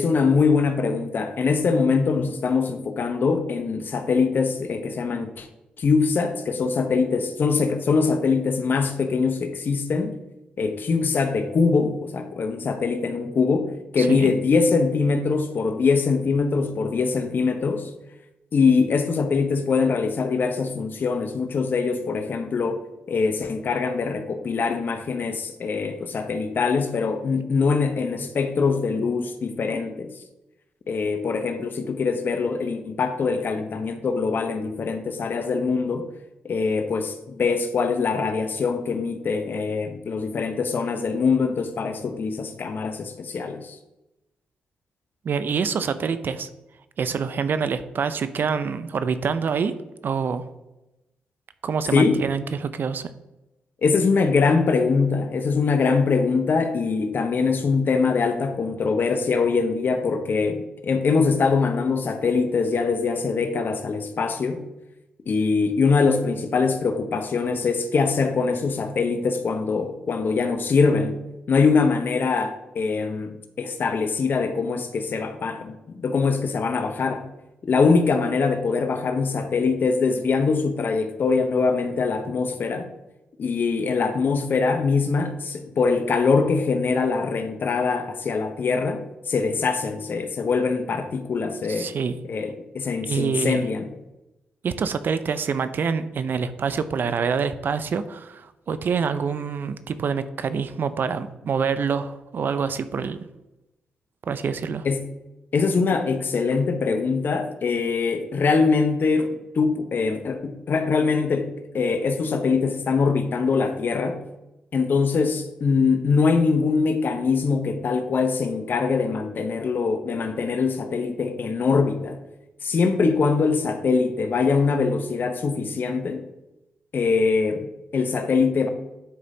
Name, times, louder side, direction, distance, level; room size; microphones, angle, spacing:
voice 1, 0.0-5.5 5.8-10.2 10.6-17.9 18.5-30.1 30.9-36.1 36.4-43.7 51.9-52.2 53.8-64.6 65.3-71.2 71.5-77.2 77.6-82.9 83.4-91.9 92.3-93.9 104.8-105.0 105.5-114.2 114.7-122.2 122.6-126.2 126.9-128.7, left 4 dB, 60° left, 0.9 m, -23 dB
voice 2, 14.0-14.3 45.2-46.5 47.0-49.7 50.0-50.5 51.6-53.1 91.7-92.2 93.1-93.6 94.6-103.3 104.2-104.9, right 6 dB, 60° right, 0.5 m, -26 dB
11.0 x 5.0 x 2.8 m
hypercardioid pair, 40°, 4 cm